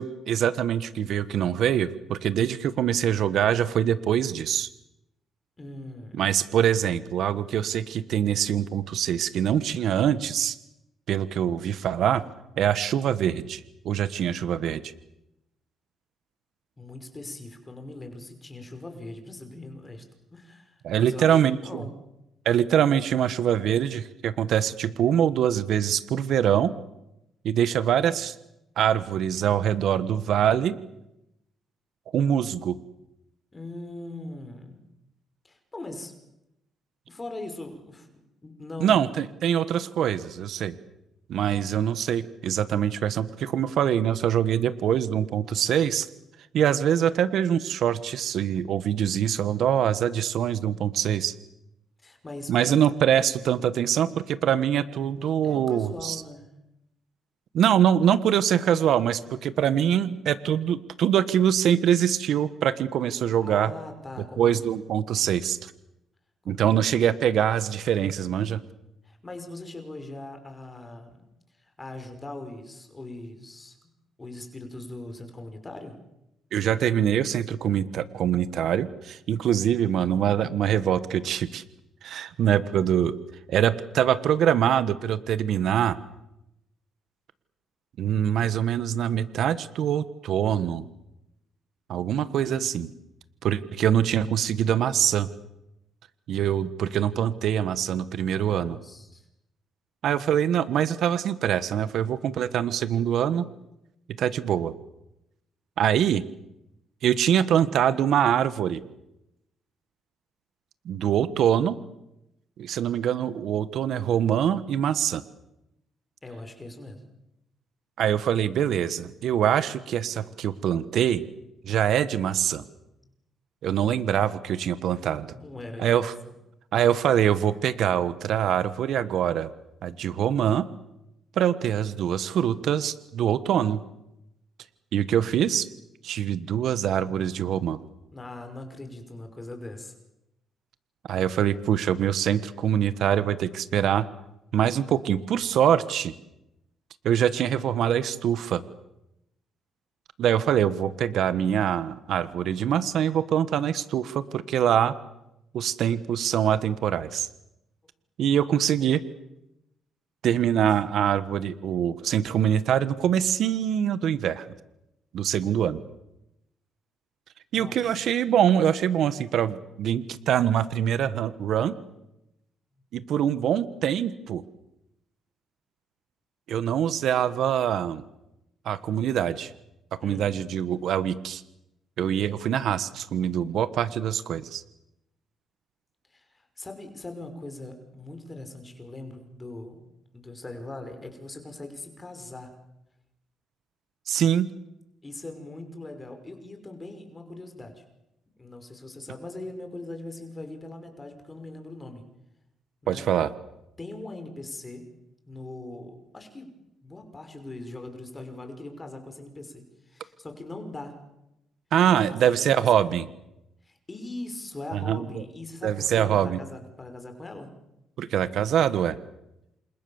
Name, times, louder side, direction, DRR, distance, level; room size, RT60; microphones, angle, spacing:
voice 1, 0.0-4.7 6.1-10.6 11.1-12.2 12.6-14.9 20.8-21.8 22.4-26.7 27.4-28.3 28.8-30.7 32.1-32.8 38.8-40.8 41.3-46.1 46.5-51.3 52.5-56.2 57.5-63.7 64.4-65.7 66.5-68.6 76.5-81.6 82.0-83.2 83.5-86.0 88.0-90.9 91.9-92.9 93.4-95.3 96.3-98.8 100.0-103.5 104.2-104.7 105.8-106.2 107.0-108.8 110.8-111.8 112.6-115.2 118.0-121.2 121.6-122.6 123.6-125.3 125.8-126.1 126.7-129.5 129.8-130.7 131.4-133.8 134.9-135.7 136.0-137.8 141.1-144.1 144.5-146.1 147.0-148.6 150.2-154.9 155.5-157.3 158.2-159.0 160.2-164.5 165.1-165.8 167.5-171.7 172.9-174.4 176.5-178.0 178.6-179.5 180.0-181.4 182.0-184.6 194.1-194.5 202.9-203.3 211.7-213.1 214.7-215.1 215.6-216.4 218.0-219.0, right 9 dB, 70° right, 14 dB, 1.5 m, -24 dB
voice 2, 5.6-6.2 16.8-20.0 20.3-21.9 33.5-34.8 35.4-36.1 37.1-38.1 38.4-39.0 52.0-52.5 55.4-56.5 63.4-64.6 66.4-66.8 69.0-71.2 71.6-73.8 74.2-76.0 92.4-92.7 98.5-99.3 116.2-117.0 123.0-123.1 124.6-124.9 125.3-126.1 138.1-139.9 167.5-168.0 180.0-180.3 186.1-189.8 190.1-192.5 195.0-197.8 198.4-202.0 202.8-203.1 203.8-204.8 205.3-206.5 206.8-210.9 212.1-212.5 213.6-217.5, left 2 dB, 20° left, 5 dB, 5.6 m, -40 dB
29.0 x 27.0 x 7.3 m, 0.88 s
cardioid pair, 90°, 0 cm